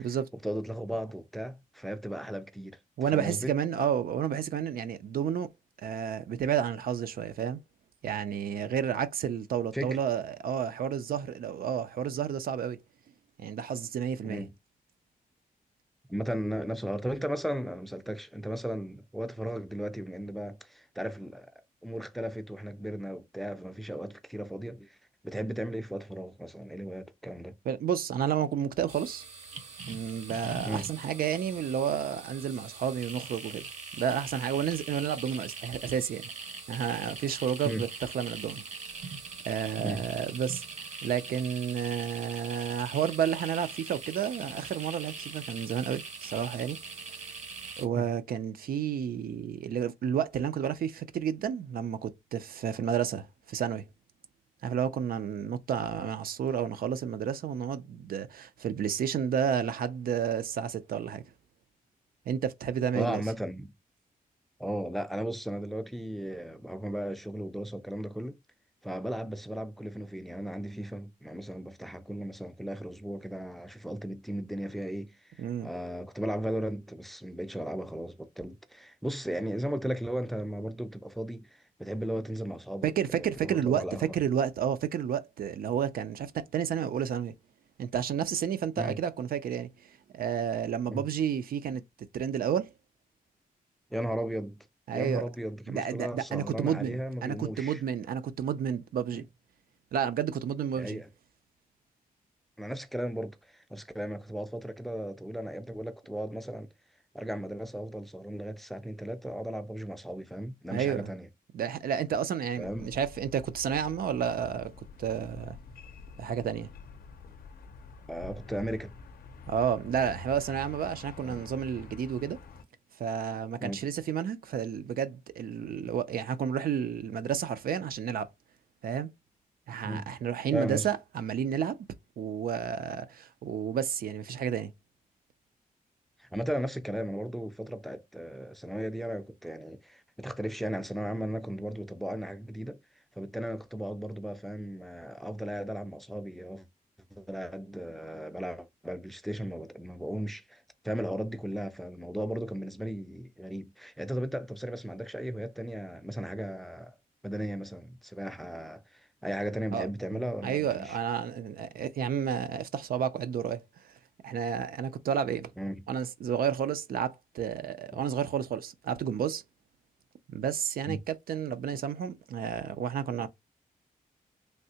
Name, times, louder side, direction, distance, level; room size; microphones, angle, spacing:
voice 1, 0.4-2.8 3.1-3.6 9.7-10.0 14.2-14.5 16.1-21.5 21.8-25.0 25.2-27.5 30.7-30.9 37.6-37.8 39.8-40.0 47.9-48.1 62.9-63.7 64.6-68.4 68.8-84.2 88.8-89.0 90.9-91.0 93.9-94.6 94.9-97.8 99.1-99.2 100.8-101.1 102.6-106.7 107.1-111.3 112.6-112.9 118.1-118.9 121.2-121.4 123.6-123.8 129.8-130.1 130.5-130.9 136.2-142.8 143.2-146.7 147.1-156.9 157.2-161.0 165.6-165.8 170.9-171.0, equal, ahead, 0.3 m, -36 dB
voice 2, 3.0-5.5 5.8-7.6 8.0-12.8 13.4-14.4 27.7-29.2 29.9-36.3 36.7-38.6 39.4-40.6 41.0-46.8 47.1-47.2 47.8-53.8 54.6-61.2 62.3-63.2 75.4-75.7 82.8-87.3 87.8-89.7 90.1-91.8 92.1-92.7 94.9-95.3 95.7-99.2 99.9-101.0 110.7-111.1 111.5-115.6 116.2-116.7 119.5-122.4 123.0-128.3 128.8-129.1 129.7-131.8 132.2-134.7 159.7-159.9 160.1-163.6 164.2-165.5 165.9-169.4 170.3-173.3, right 8 dB, 85° right, 0.4 m, -31 dB
sound 1, 28.9-47.9, right 4 dB, 50° right, 0.7 m, -42 dB
sound 2, 112.6-122.6, left 3 dB, 85° left, 0.5 m, -48 dB
3.3 x 2.7 x 2.7 m
wide cardioid pair, 160°, 15 cm